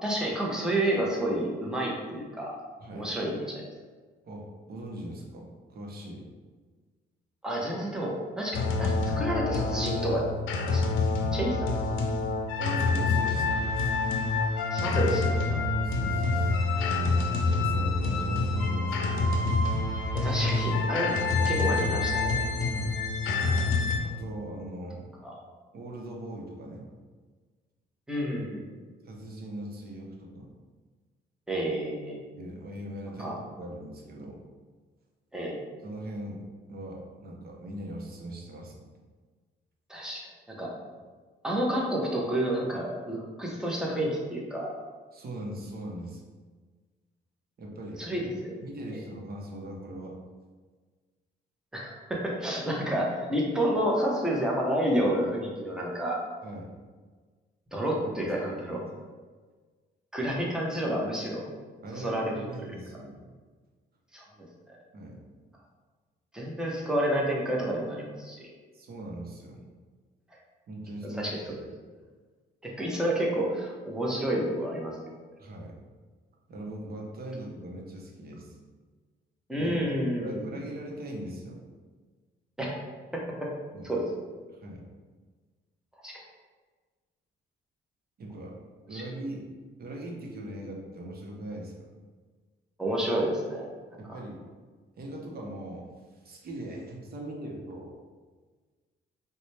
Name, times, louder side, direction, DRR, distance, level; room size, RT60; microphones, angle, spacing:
voice 1, 0.0-2.6 2.9-3.6 7.4-10.2 10.7-10.8 11.3-11.7 14.7-15.6 20.1-21.1 21.5-22.4 25.2-25.3 28.1-28.6 31.5-32.2 33.2-33.4 35.3-35.6 39.9-40.3 40.6-40.7 41.4-44.7 48.0-48.5 48.9-49.0 51.7-56.2 57.7-58.8 60.1-61.5 61.9-62.7 64.1-64.2 66.3-68.4 71.2-71.4 72.6-75.0 79.5-80.4 82.6-82.8 83.1-83.5 83.8-84.0 86.0-86.2 88.9-89.0 92.8-93.7, right 1 dB, 5° right, -3 dB, 0.8 m, -29 dB
voice 2, 2.8-3.1 4.2-6.2 12.6-14.0 15.8-16.6 17.4-19.2 22.7-23.0 24.0-25.1 25.7-26.9 29.0-30.5 32.3-34.4 35.8-36.4 36.7-38.8 45.1-46.2 47.6-48.3 48.6-50.2 56.4-56.7 57.8-58.3 58.6-58.9 61.8-63.3 64.9-65.2 68.7-69.7 70.7-71.6 75.4-75.7 76.5-78.6 79.6-79.8 80.2-81.6 83.7-83.9 84.5-84.9 88.2-88.5 88.9-89.5 89.8-91.9 94.0-94.4 95.0-97.9, right 1 dB, 50° right, 0 dB, 0.8 m, -40 dB
sound 1, 8.5-24.0, left 3 dB, 80° left, 0.5 m, -27 dB
3.9 x 2.2 x 3.2 m, 1.4 s
cardioid pair, 90°, 20 cm